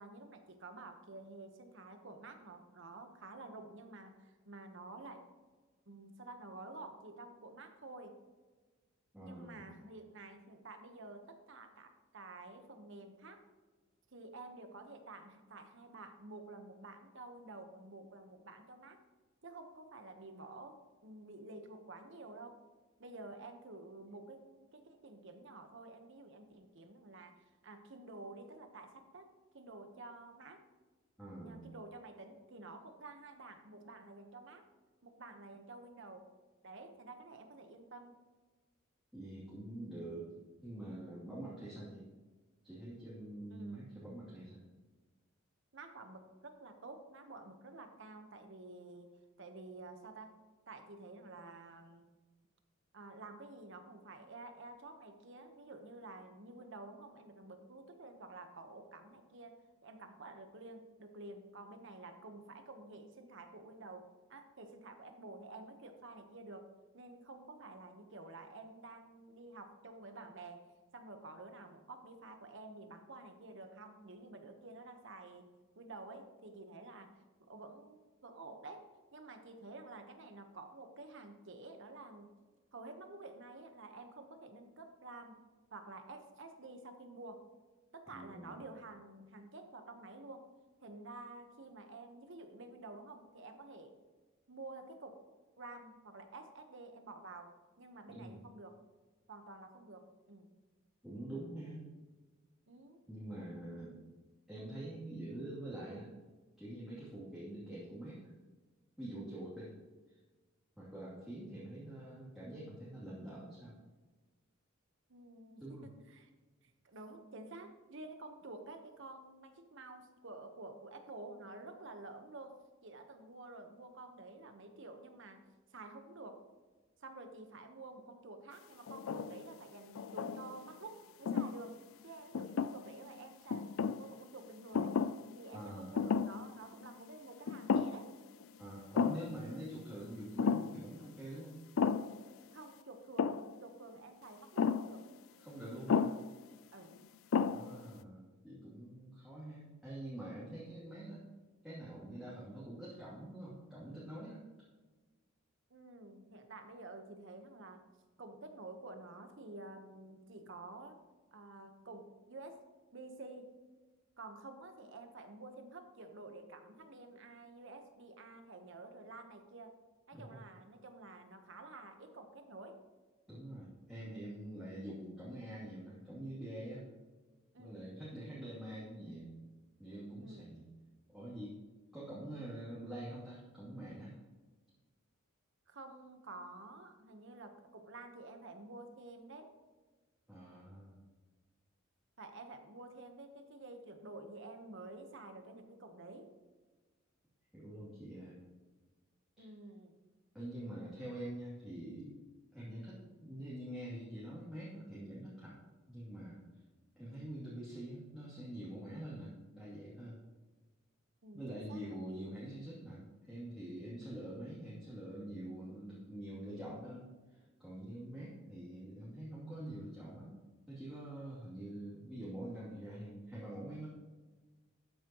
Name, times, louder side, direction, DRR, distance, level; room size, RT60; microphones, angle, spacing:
voice 1, 0.0-5.2 5.9-8.2 9.2-13.4 14.1-19.0 19.4-22.6 23.0-29.3 29.5-30.6 31.4-34.6 35.0-36.3 36.6-38.2 43.5-43.9 45.7-49.1 49.4-50.3 50.7-52.1 52.9-66.7 66.9-70.7 70.9-75.5 75.8-77.1 77.4-82.3 82.7-85.4 85.7-87.4 87.9-90.5 90.8-93.9 94.5-95.2 95.6-98.8 99.3-100.5 102.7-103.0 109.2-109.4 115.1-116.3 116.6-122.5 122.8-125.4 125.7-126.4 127.0-131.8 132.0-135.0 135.3-138.1 142.5-145.0 146.7-146.9 155.7-157.8 158.2-161.0 161.3-162.6 162.9-163.5 164.2-169.8 170.1-172.8 177.5-177.9 180.2-180.6 185.7-189.5 192.2-196.3 199.4-200.1 211.2-212.3, right 2 dB, 65° right, 6 dB, 1.2 m, -51 dB
voice 2, 9.1-9.6 31.2-31.7 39.1-40.3 40.6-42.0 42.6-44.6 88.1-88.5 98.1-98.4 101.0-101.8 103.1-104.0 104.5-106.1 106.6-108.3 109.0-109.7 110.8-113.7 115.6-115.9 135.5-136.0 138.6-141.6 145.4-146.1 147.5-151.2 151.6-154.4 170.1-170.4 173.3-176.8 177.6-179.4 179.8-180.7 181.1-181.6 181.9-184.1 190.3-191.0 197.5-198.5 199.4-199.5 200.3-202.1 202.5-205.6 205.9-206.4 207.0-210.2 211.3-217.1 217.6-220.3 220.7-223.9, right 1 dB, ahead, -11 dB, 2.8 m, -46 dB
sound 1, 128.9-129.5 129.9-130.7 131.3-131.6 132.3-133.1 133.5-134.1 134.7-135.3 135.5-135.6 136.0-136.5 136.8-136.9 137.5-138.1 138.4-138.5 138.9-139.3 140.4-140.8 141.8-142.2 143.2-143.5 144.6-144.9 145.9-146.3 146.9-147.0 147.3-147.8, left 6 dB, 75° left, 0.4 m, -33 dB
12.5 x 9.2 x 3.1 m, 1.3 s
head